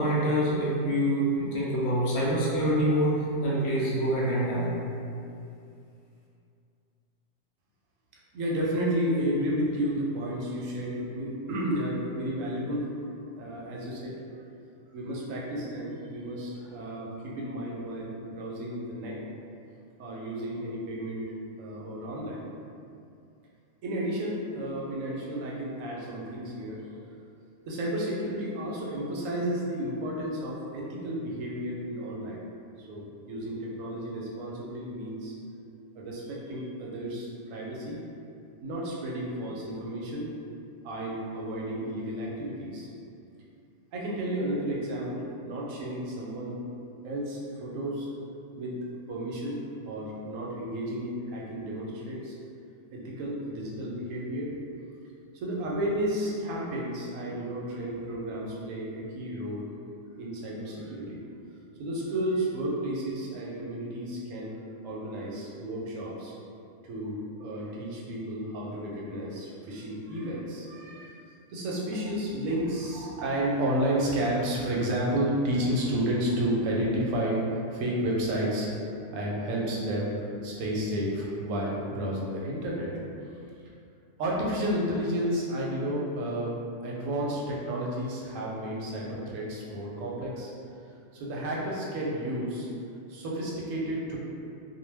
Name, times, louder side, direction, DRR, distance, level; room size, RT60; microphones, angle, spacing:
voice 1, 0.0-3.1 3.4-4.8, equal, 65° left, -6 dB, 0.8 m, -26 dB
voice 2, 8.3-12.9 13.4-14.2 14.9-19.2 20.0-21.2 21.6-22.4 23.8-26.8 27.7-32.4 32.9-35.3 35.9-38.0 38.6-40.3 40.8-42.9 43.9-46.6 47.0-48.1 48.5-48.8 49.1-49.6 49.9-52.4 52.9-54.5 55.3-59.7 60.2-61.2 61.8-64.5 64.8-66.4 66.8-71.2 71.5-78.7 79.1-80.1 80.4-82.9 84.2-86.5 86.8-90.5 91.1-92.7 93.1-94.2, right 1 dB, 90° right, -4 dB, 1.0 m, -32 dB
2.2 x 2.2 x 3.2 m, 2.5 s
omnidirectional pair, 1.3 m